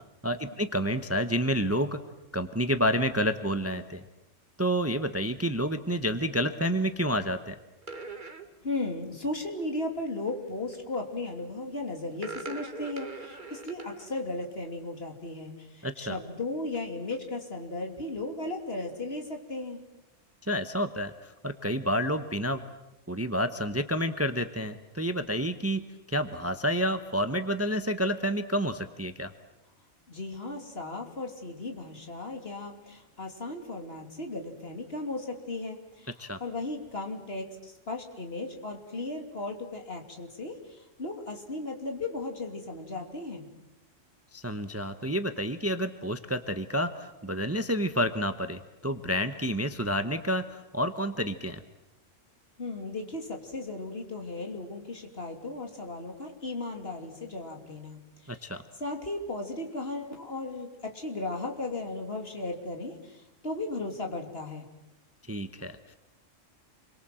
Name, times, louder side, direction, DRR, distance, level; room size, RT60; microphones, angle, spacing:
voice 1, 0.2-2.0 2.3-4.0 4.6-7.6 15.8-16.2 20.4-22.6 23.1-29.3 36.2-36.4 44.3-51.6 58.3-58.6 65.3-65.9, equal, 15° right, 9 dB, 0.9 m, -29 dB
sound 1, 7.8-8.5 10.4-10.8 12.2-14.1 14.4-14.7, right 3 dB, 40° right, 2.0 m, -41 dB
voice 2, 8.6-19.8 30.1-36.1 36.4-43.5 52.6-58.4 58.8-64.6, left 2 dB, 50° left, 3 dB, 3.2 m, -36 dB
29.0 x 23.0 x 7.7 m, 0.94 s
omnidirectional pair, 1.3 m